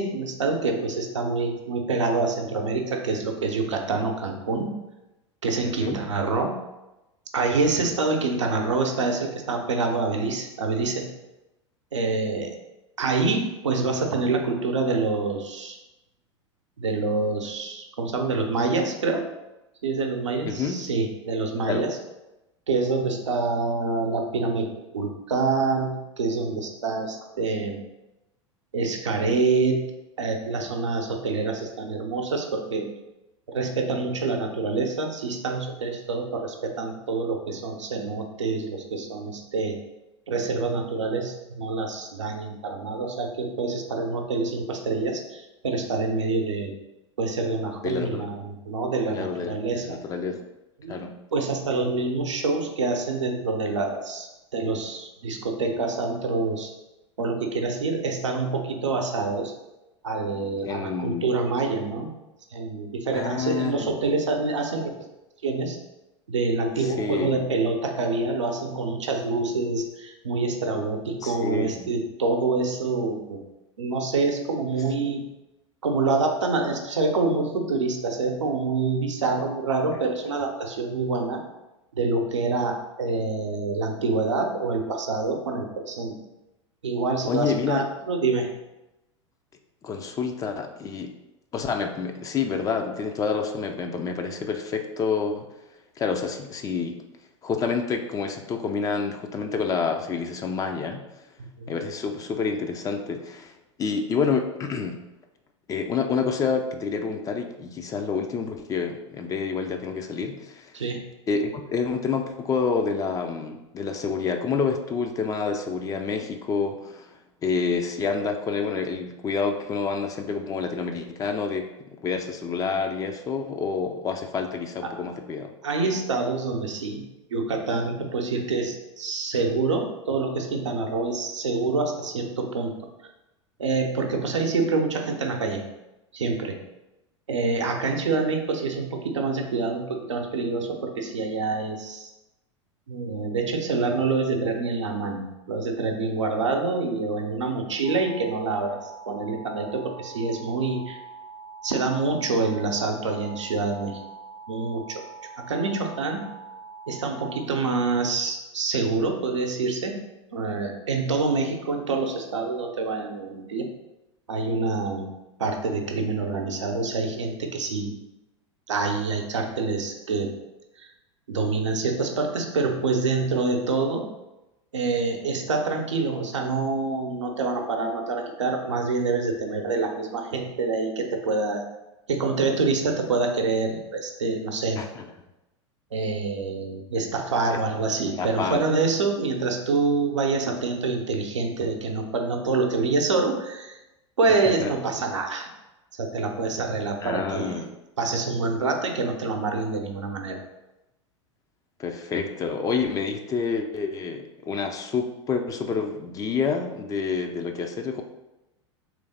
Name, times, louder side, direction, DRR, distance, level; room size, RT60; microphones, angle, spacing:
voice 1, 0.0-4.7 5.4-6.5 7.3-11.1 11.9-12.5 13.0-15.8 16.8-19.3 19.8-22.0 22.7-24.7 24.9-27.8 28.7-29.8 30.2-32.9 33.5-39.8 40.3-46.7 47.2-50.0 50.8-51.1 51.3-56.7 57.2-59.5 60.0-62.1 62.5-64.9 65.4-65.8 66.3-73.4 73.8-75.2 75.8-81.4 81.9-86.2 86.8-88.5 101.6-101.7 110.7-111.0 124.8-125.0 125.6-127.0 127.3-132.7 133.6-135.6 136.1-136.6 137.3-142.1 142.9-151.0 151.6-154.0 154.5-155.0 155.4-156.2 156.9-160.0 160.3-163.7 164.3-165.1 165.4-168.0 168.7-170.3 170.8-170.9 171.3-174.0 174.7-181.6 182.1-184.8 185.9-193.8 194.2-195.5 195.9-197.6 198.0-200.4, right 3 dB, 75° right, 2 dB, 0.7 m, -26 dB
voice 2, 5.6-6.0 20.5-20.8 21.7-21.8 47.8-48.3 49.1-50.4 50.9-51.1 60.7-61.3 63.1-63.9 66.8-67.4 71.2-71.9 87.3-87.9 89.8-91.1 91.5-95.5 96.0-97.0 97.4-101.1 101.7-103.5 103.8-105.0 105.7-110.8 111.3-121.7 122.0-125.5 184.8-185.1 187.5-187.6 188.1-188.6 194.6-194.7 197.0-197.7 201.8-208.0, left 5 dB, 20° left, 5 dB, 0.4 m, -28 dB
sound 1, 147.8-157.4, right 5 dB, 35° right, 0.5 m, -43 dB
3.4 x 3.2 x 4.0 m, 0.97 s
figure-of-eight pair, 85°, 16 cm